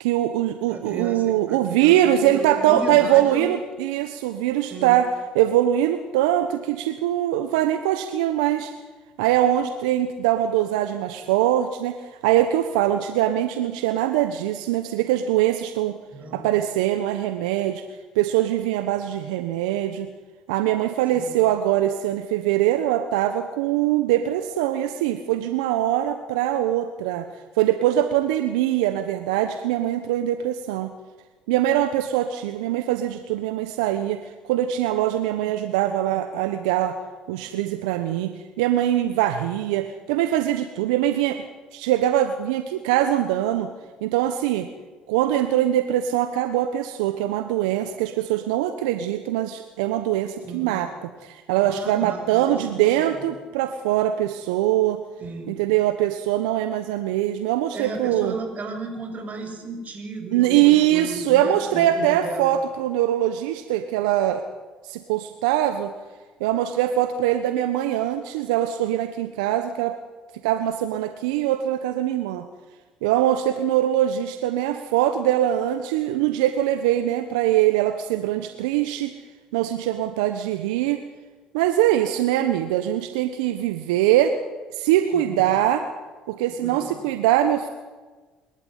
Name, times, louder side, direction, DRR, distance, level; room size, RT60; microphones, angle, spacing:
voice 1, 0.0-8.7 9.2-16.0 16.3-17.8 18.1-20.1 20.5-27.3 27.6-30.9 31.5-37.0 37.3-38.3 38.6-41.4 41.7-43.7 44.0-44.7 45.1-55.0 55.5-58.3 60.3-64.4 64.8-65.9 66.4-70.0 70.4-72.5 73.0-79.1 79.5-81.0 81.5-84.3 84.7-85.9 86.3-87.7, right 12 dB, 80° right, 8 dB, 1.2 m, -22 dB
voice 2, 0.7-3.5 4.7-5.0 16.1-16.5 21.1-21.3 50.4-50.7 51.7-53.0 55.2-55.5 57.7-62.5 85.1-85.4 86.5-87.0, right 3 dB, 45° right, 5 dB, 6.7 m, -34 dB
26.0 x 12.5 x 9.3 m, 1.3 s
hypercardioid pair, 60°, 4 cm